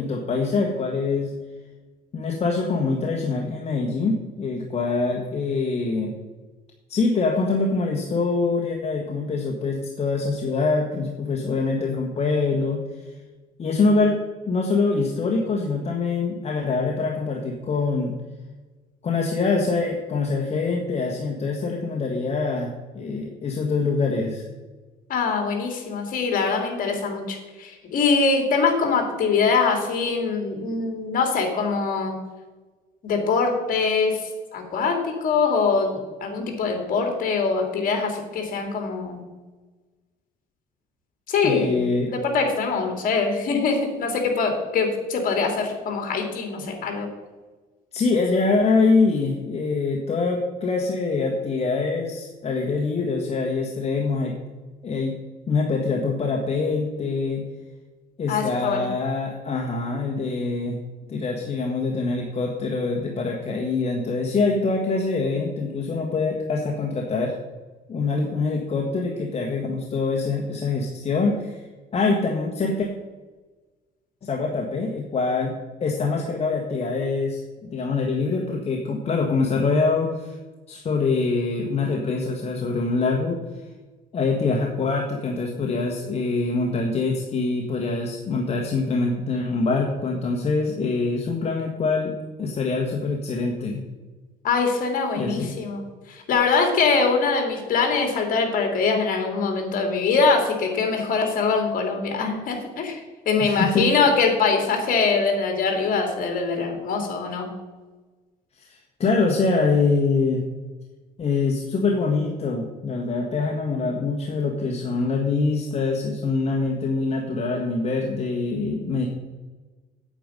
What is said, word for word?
Paisa, cual es un espacio como muy tradicional en Medellín, el cual eh, sí te va contando como la historia de cómo empezó pues toda esa ciudad. Al principio pues obviamente fue un pueblo y es un lugar no solo histórico, sino también agradable para compartir con, con la ciudad, o sea, conocer gente, así. Entonces te recomendaría eh, esos dos lugares. Ah, buenísimo, sí, la verdad me interesa mucho. Y temas como actividades así, mm, no sé, como deportes acuáticos o algún tipo de deporte o actividades así que sean como, sí, Eh, deporte extremo, no sé, no sé qué, po- qué se podría hacer como hiking, no sé, algo. Sí, allá hay eh, toda clase de actividades al aire libre, o sea, hay extremos, hay, hay una de tirar por parapente, Ah, eso está bueno. está, ajá, el de tirarse, digamos, desde un helicóptero, de paracaídas. Entonces sí hay toda clase de evento, incluso uno puede hasta contratar un, heli- un helicóptero y que te haga, digamos, toda esa, esa gestión. Ah, y también cerca está Guatapé, el cual está más cargado de actividades, digamos, al aire libre, porque, co- claro, como está rodeado sobre una represa, o sea, sobre un lago, hay actividad acuática. Entonces podrías eh, montar jet ski, podrías montar simplemente en un barco. Entonces eh, es un plan el cual estaría súper excelente. Ay, suena Y así. buenísimo. La verdad es que uno de mis planes es saltar el paracaídas en algún momento de mi vida, así que qué mejor hacerlo en Colombia. Y me imagino que el paisaje desde allá arriba se debe ver hermoso, ¿o no? Claro, o sea, eh, es súper bonito, la verdad te vas a enamorar mucho de lo que son las vistas, es un ambiente muy natural, muy verde.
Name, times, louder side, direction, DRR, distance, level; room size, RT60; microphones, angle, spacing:
voice 1, 0.0-1.3 2.1-6.1 6.9-13.1 13.6-14.2 14.5-18.2 19.0-24.4 41.4-42.1 46.6-46.7 47.9-54.3 54.8-55.1 55.5-57.4 58.2-60.8 61.1-67.4 67.9-71.6 71.9-72.9 74.2-75.5 75.8-80.4 80.7-83.4 84.1-93.8 95.2-95.5 103.4-103.9 108.6-110.4 111.2-119.1, left 3 dB, 40° left, 0 dB, 1.5 m, -24 dB
voice 2, 25.1-32.1 33.0-34.2 34.5-39.2 41.3-41.7 42.1-47.1 58.3-58.8 94.4-107.5, left 4 dB, 55° left, 3 dB, 3.1 m, -23 dB
9.0 x 8.8 x 5.3 m, 1.2 s
cardioid pair, 110°, 17 cm